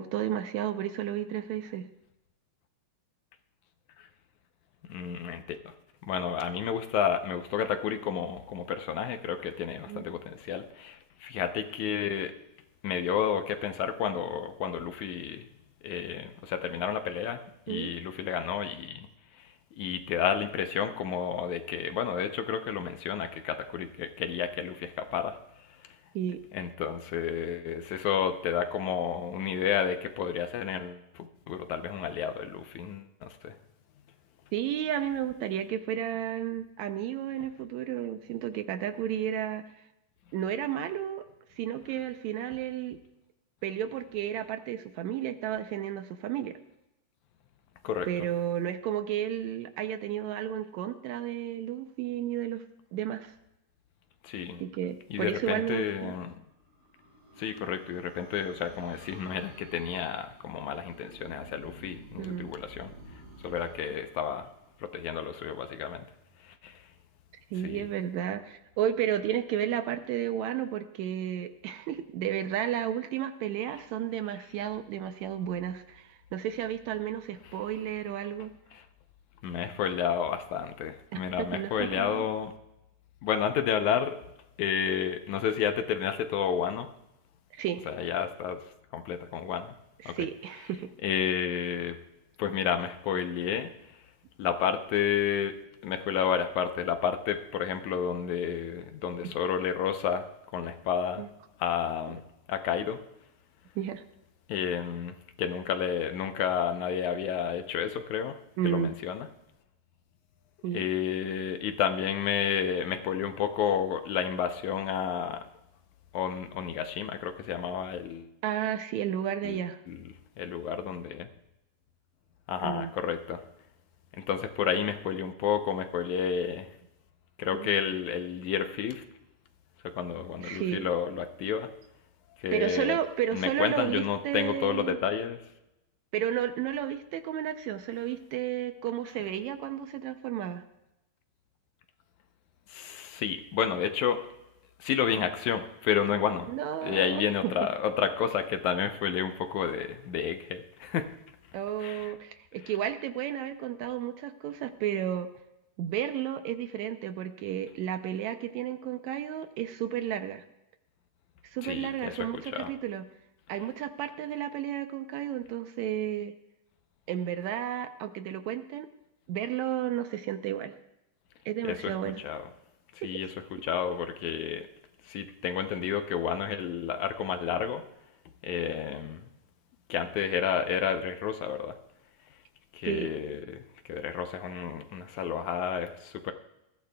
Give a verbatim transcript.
gustó demasiado, por eso lo vi tres veces. Mm, entiendo. Bueno, a mí me gusta, me gustó Katakuri como, como personaje, creo que tiene bastante potencial. Fíjate que me dio que pensar cuando, cuando Luffy, eh, o sea, terminaron la pelea y mm. Luffy le ganó y, y te da la impresión como de que, bueno, de hecho creo que lo menciona, que Katakuri que quería que Luffy escapara. Y... Entonces eso te da como una idea de que podría ser en el futuro tal vez un aliado de Luffy, no sé. Sí, a mí me gustaría que fueran amigos en el futuro. Siento que Katakuri era, no era malo, sino que al final él peleó porque era parte de su familia, estaba defendiendo a su familia. Correcto. Pero no es como que él haya tenido algo en contra de Luffy ni de los demás. Sí, y, que y de repente, no... sí, correcto, y de repente, o sea, como decís, no era que tenía como malas intenciones hacia Luffy en su mm. tribulación, solo era que estaba protegiendo a los suyos básicamente. Sí, sí, es verdad. Hoy, pero tienes que ver la parte de Wano porque de verdad las últimas peleas son demasiado, demasiado buenas. No sé si ha visto al menos spoiler o algo. Me he spoileado bastante. Mira, me he spoileado... Bueno, antes de hablar, eh, no sé si ya te terminaste todo Wano. Sí. O sea, ya estás completa con Wano. Okay. Sí. Eh, pues mira, me spoileé la parte, me he spoileado varias partes. La parte, por ejemplo, donde, donde Zoro le roza con la espada a, a Kaido. Yeah. Eh, que nunca, le, nunca nadie había hecho eso, creo, que mm. lo menciona. Mm. Eh, y también me, me spoileó un poco la invasión a On, Onigashima, creo que se llamaba el... Ah, sí, el lugar de allá. El, el lugar donde... Ajá, mm. correcto. Entonces por ahí me spoileé un poco, me spoileé... Creo que el, el Year Fifth, o sea, cuando, cuando sí. Luffy lo, lo activa. Que pero solo, pero me solo cuentan, yo viste... no tengo todos los detalles. Pero no, no lo viste como en acción, solo viste cómo se veía cuando se transformaba. Sí, bueno, de hecho, sí lo vi en acción, pero no en Wano. No. Y ahí viene otra, otra cosa que también fue leer un poco de, de Egghead. Oh, es que igual te pueden haber contado muchas cosas, pero verlo es diferente porque la pelea que tienen con Kaido es súper larga. Súper sí, larga, son muchos capítulos. Hay muchas partes de la pelea con Kaido, entonces, en verdad, aunque te lo cuenten, verlo no se siente igual. Es demasiado bueno. Eso he escuchado. Sí, eso he escuchado, porque sí, tengo entendido que Wano es el arco más largo, eh, que antes era, era Dressrosa, ¿verdad? Que, sí. que Dressrosa es un, una salvajada súper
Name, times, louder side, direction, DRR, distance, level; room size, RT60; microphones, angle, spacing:
voice 1, 0.0-1.9 9.9-10.0 17.7-17.9 26.2-26.4 34.5-39.6 40.3-41.3 41.6-43.0 43.6-46.6 48.1-52.6 52.9-53.3 54.6-56.1 62.2-62.5 67.5-78.5 79.7-79.8 81.1-82.2 87.5-87.8 90.0-90.9 99.2-99.3 101.2-101.3 103.8-104.0 108.6-108.9 110.6-110.8 118.4-119.8 122.6-122.9 127.5-127.7 130.4-130.9 132.5-135.0 136.1-140.6 146.5-147.5 151.5-155.3 155.8-160.4 161.4-163.1 163.5-166.3 167.1-168.9 169.3-170.7 171.5-172.2 173.0-173.1 182.8-183.1, right 10 dB, 75° right, 9 dB, 1.8 m, -32 dB
voice 2, 4.9-5.7 6.0-12.3 12.8-15.5 15.8-17.4 17.7-19.1 19.4-25.4 25.8-26.0 26.5-33.5 47.8-48.1 54.2-54.6 55.1-56.3 57.4-62.9 63.4-64.5 64.8-66.1 66.4-66.8 67.6-67.9 78.7-78.8 79.4-82.5 83.2-84.2 84.6-86.9 87.9-88.6 88.9-89.8 90.1-90.3 91.0-92.0 92.4-93.7 94.4-95.6 95.8-100.3 100.5-101.2 101.6-102.2 102.5-103.0 104.5-108.4 108.6-109.3 110.7-115.5 116.1-118.3 119.4-119.6 119.9-120.0 120.4-121.3 122.5-123.4 124.2-126.7 127.4-129.0 129.8-131.7 132.4-133.0 133.3-135.4 142.7-144.2 144.8-146.5 146.8-151.1 151.8-152.1 161.6-162.3 162.5-162.7 171.6-171.9 172.2-172.4 172.9-174.7 175.0-177.8 178.4-179.3 179.9-181.8 182.7-186.3, left 8 dB, 75° left, 8 dB, 2.1 m, -31 dB
sound 1, 55.9-65.5, right 1 dB, 35° right, 2.9 m, -52 dB
20.5 x 14.5 x 2.3 m, 0.88 s
omnidirectional pair, 3.6 m